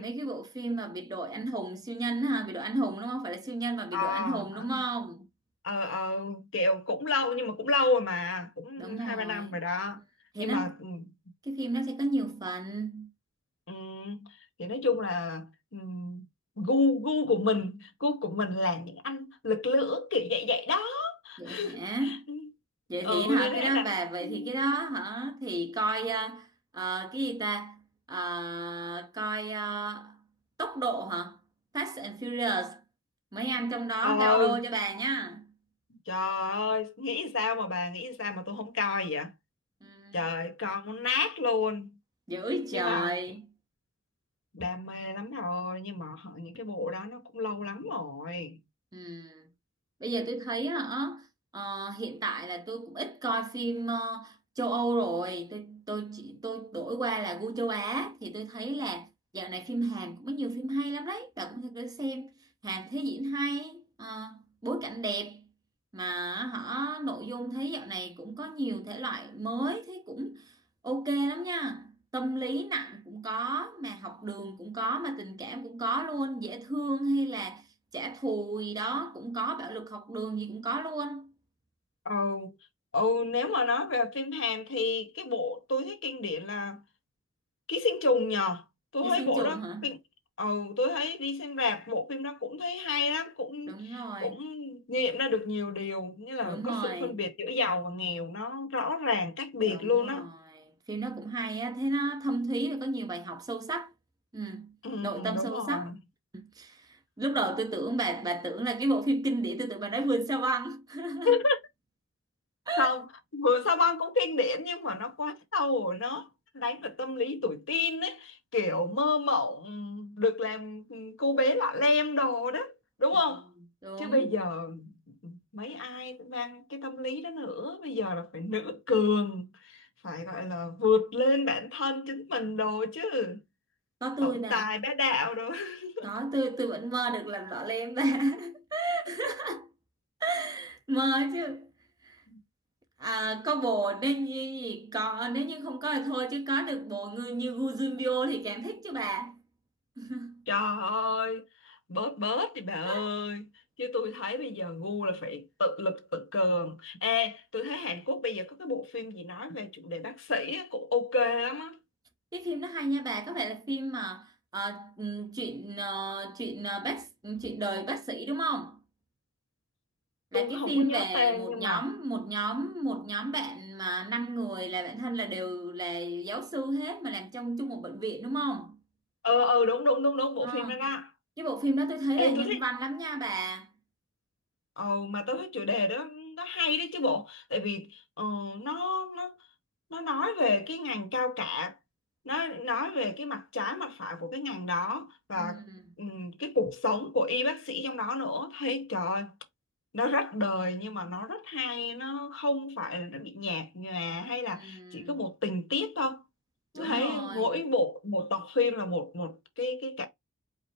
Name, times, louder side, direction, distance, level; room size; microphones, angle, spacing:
voice 1, 0.0-5.3 8.8-9.6 10.3-10.7 11.4-13.1 21.4-22.3 22.9-26.5 26.7-27.8 28.1-30.2 30.6-31.4 31.7-32.8 33.3-35.5 39.8-40.2 42.3-43.4 48.9-49.5 50.0-51.3 51.5-59.1 59.3-62.3 62.6-65.4 65.9-70.5 70.8-77.6 77.9-81.3 89.0-89.9 93.7-94.4 96.4-97.2 99.6-103.9 104.3-104.7 105.0-105.9 106.3-111.4 112.7-112.9 123.8-124.3 134.0-134.7 136.0-139.7 140.2-141.7 142.0-142.2 143.0-149.4 150.0-150.3 152.8-153.1 162.3-168.8 170.3-178.8 180.4-180.7 181.4-183.7 195.3-195.8 204.5-205.2 206.7-207.6, right 2 dB, 20° right, 0.6 m, -32 dB
voice 2, 3.9-4.8 5.6-10.0 10.4-11.0 13.7-14.3 14.6-16.2 16.6-22.5 23.0-23.9 24.2-24.5 34.0-34.6 36.1-39.3 40.1-41.9 42.7-43.1 44.5-48.6 82.0-82.5 82.9-86.8 87.7-88.6 88.9-90.0 90.4-100.3 104.8-106.0 111.2-111.6 112.8-113.0 113.3-116.3 116.5-122.7 123.0-123.5 124.0-124.9 125.2-133.4 134.2-136.1 139.3-139.4 142.3-142.4 150.5-153.5 153.8-161.8 170.3-171.8 179.2-181.1 182.2-182.6 184.8-189.4 189.9-191.7 192.2-195.6 196.0-199.3 199.9-206.2 206.7-210.1, left 3 dB, 65° left, 1.2 m, -30 dB
5.0 x 2.0 x 4.5 m
head